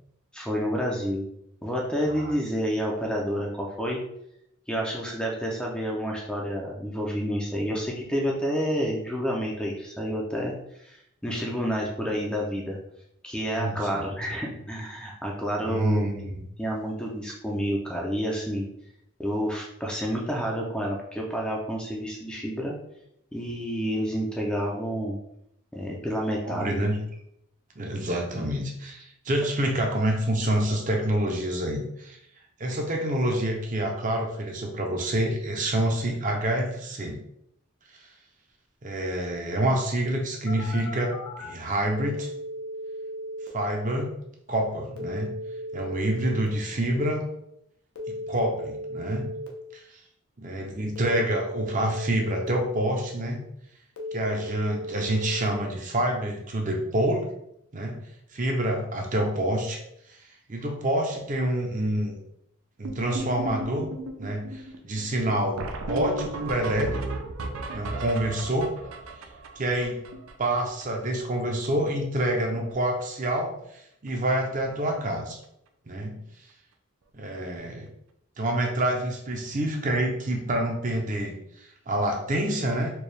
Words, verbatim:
Foi no Brasil. Vou até lhe dizer aí a operadora qual foi, que eu acho que você deve até saber alguma história envolvida nisso aí. Eu sei que teve até julgamento aí, saiu até nos tribunais por aí da vida, que é a Sim, Claro. sim. A Claro Hum, tinha muito disso comigo, cara. E assim, eu passei muita raiva com ela, porque eu pagava por um serviço de fibra e eles entregavam é, pela metade. preço. Exatamente. Deixa eu te explicar como é que funcionam essas tecnologias aí. Essa tecnologia que a Claro ofereceu para você eh, chama-se H F C. É uma sigla que significa Hybrid Fiber Copper, né? É um híbrido de fibra e cobre, né? É, Ele entrega o- a fibra até o poste, né? Que a gente, a gente chama de fiber to the pole, né? Fibra até o poste. E do poste tem um, um, um transformador, né? De sinal óptico para elétrico, né? Um conversor, que aí passa desse conversor, entrega no coaxial e vai até a tua casa, né? Tem uma metragem específica aí que para não perder a latência, né?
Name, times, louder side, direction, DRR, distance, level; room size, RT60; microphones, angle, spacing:
voice 1, 0.3-1.3 1.6-4.0 4.7-12.8 13.2-16.1 16.6-18.7 19.2-22.7 23.3-25.2 25.7-26.9, equal, 5° left, -2 dB, 0.4 m, -29 dB
voice 2, 13.6-14.0 15.6-16.4 26.4-27.0 27.8-32.2 32.6-37.2 37.9-38.1 38.8-41.1 41.4-42.3 43.5-44.1 44.5-45.3 45.7-47.3 48.1-49.3 49.7-50.0 50.4-53.4 54.1-57.3 57.7-58.0 58.3-59.8 60.5-62.2 62.8-63.9 64.2-65.6 65.9-67.0 67.7-68.7 69.6-70.0 70.4-75.4 75.9-76.2 77.1-77.9 78.4-82.9, right 1 dB, 35° right, 1 dB, 0.6 m, -27 dB
Telephone, 40.5-41.5 42.0-43.5 45.0-46.5 48.0-49.5 51.0-52.5 54.0-55.5, equal, 85° left, 0.8 m, -36 dB
sound 1, 62.8-71.1 71.3-71.4 71.6-71.9 72.2-72.7 73.0-73.3 74.1-74.2 74.6-74.7 75.0-75.1 77.4-77.5 79.8-79.9, right 2 dB, 80° right, 0.5 m, -36 dB
4.4 x 2.3 x 3.2 m, 0.76 s
head